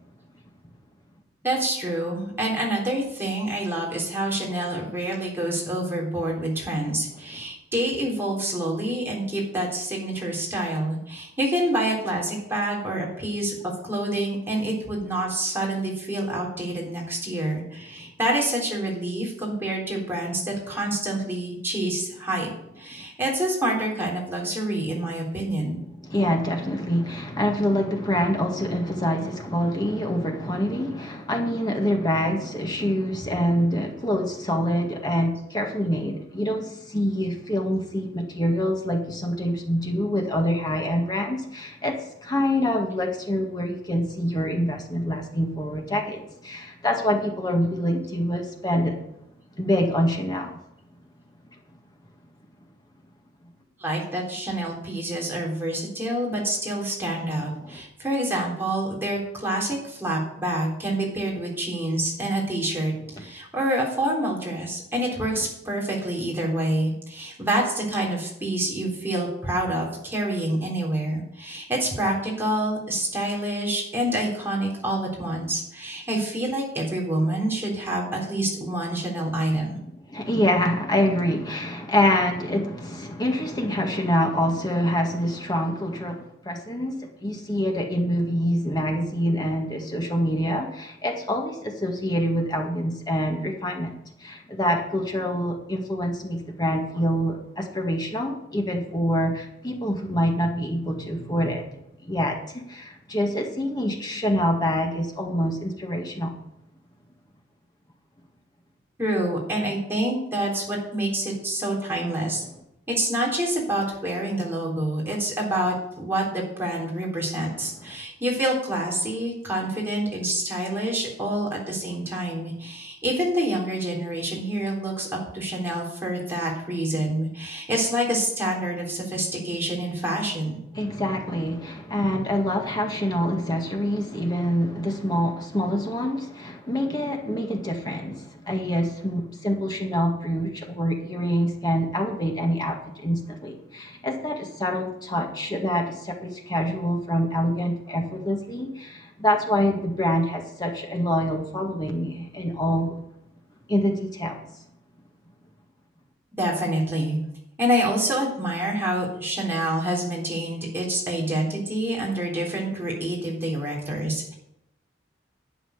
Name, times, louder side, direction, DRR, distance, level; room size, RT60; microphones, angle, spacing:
voice 1, 1.4-22.5 22.8-25.8 53.8-79.8 109.0-112.4 112.9-130.6 156.4-157.2 157.6-164.3, right 1 dB, 15° right, -3 dB, 3.8 m, -27 dB
voice 2, 26.0-49.0 49.6-50.6 53.4-53.5 57.4-57.8 63.2-63.3 80.1-101.7 102.0-106.3 117.4-118.0 130.7-153.0 153.7-154.4, equal, 20° left, 2 dB, 1.8 m, -26 dB
11.5 x 8.1 x 6.7 m, 0.80 s
head